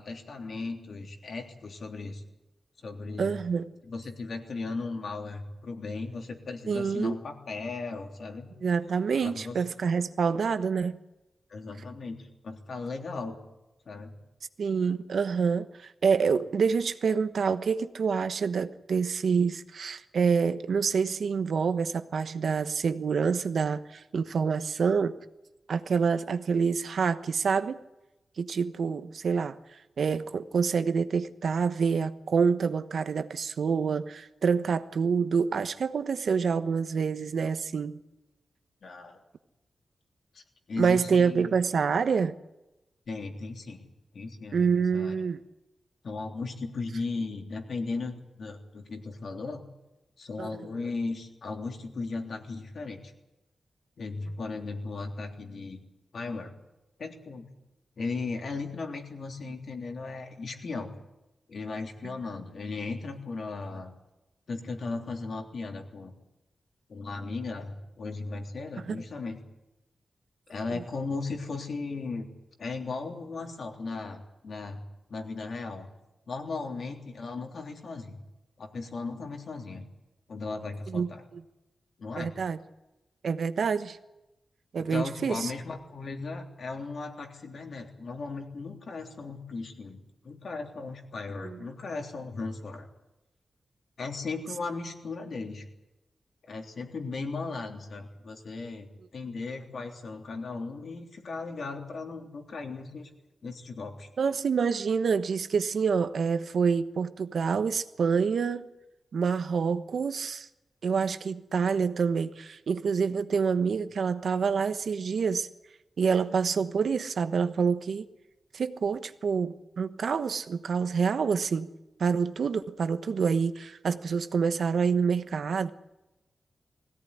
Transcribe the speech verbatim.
testamentos éticos sobre isso. Sobre Aham. se você estiver criando um malware para o bem, você precisa assinar um Sim, papel, sabe? Para exatamente, para você. ficar respaldado, né? Exatamente. Para ficar legal, sabe? Sim, aham. É, eu- deixa eu te perguntar, o que que tu acha da- desses, é, não sei se envolve essa parte da segurança da informação, aquelas, aqueles hacks, sabe? Que tipo, sei lá, é, co- consegue detectar, ver a conta bancária da pessoa, trancar tudo. Acho que aconteceu já algumas vezes, né, assim. Já Mas tem a ver com existem. essa área? Tem, tem sim. Tem sim a ver com essa área. Hum, São alguns tipos de, dependendo do, do que tu falou, são aham, alguns, alguns tipos de ataques diferentes. Eles, por exemplo, o ataque de spyware, é tipo, ele é literalmente você entendendo, é espião. Ele vai espionando. Ele entra por a. Tanto que eu tava fazendo uma piada com com uma amiga hoje mais cedo, justamente. Ela é como se fosse. É igual um assalto na, na, na vida real. Normalmente, ela nunca vem sozinha. A pessoa nunca vem sozinha quando ela vai te sim, assaltar, não é? verdade. É verdade. É bem Então, tipo, a difícil. mesma coisa é um ataque cibernético. Normalmente nunca é só um phishing, nunca é só um spyware, Hum, nunca é só um ransomware. É sempre uma mistura deles. É sempre bem bolado, sabe? Você entender quais são cada um e ficar ligado para não, não cair nesses, nesses golpes. Nossa, imagina, diz que assim, ó, é, foi Portugal, Espanha, Marrocos, eu acho que Itália também. Inclusive, eu tenho uma amiga que ela tava lá esses dias e ela passou por isso, sabe? Ela falou que ficou, tipo, um caos, um caos real, assim. Parou tudo, parou tudo. Aí as pessoas começaram a ir no mercado.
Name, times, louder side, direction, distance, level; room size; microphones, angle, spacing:
voice 1, 0.0-2.2 2.8-3.3 3.8-8.5 9.2-9.6 11.5-13.4 13.8-14.1 38.8-39.2 40.3-40.4 40.7-41.5 43.1-43.8 44.1-45.2 46.0-49.6 50.2-53.0 54.0-55.8 56.1-56.5 57.0-57.5 58.0-60.9 61.5-63.9 64.5-66.1 66.9-69.4 70.5-72.3 72.6-74.8 75.1-75.9 76.3-78.2 78.6-79.9 80.3-81.2 82.0-82.3 84.8-92.9 94.0-95.6 96.5-98.9 99.1-103.1 103.4-104.1, left 3 dB, 65° left, 3.4 m, -36 dB
voice 2, 3.2-3.6 6.7-7.1 8.6-11.0 14.6-25.1 25.7-27.8 28.4-29.6 30.0-37.9 40.8-42.3 44.5-45.4 50.4-50.5 62.0-62.2 68.8-69.0 70.7-70.8 80.9-81.4 82.2-82.6 83.2-84.0 84.7-85.5 91.4-91.6 104.2-108.7 109.1-110.5 110.8-115.5 116.0-118.1 118.5-121.7 122.0-125.7, right 5 dB, 75° right, 1.1 m, -27 dB
21.0 x 17.0 x 9.9 m
wide cardioid pair, 135°, 0 cm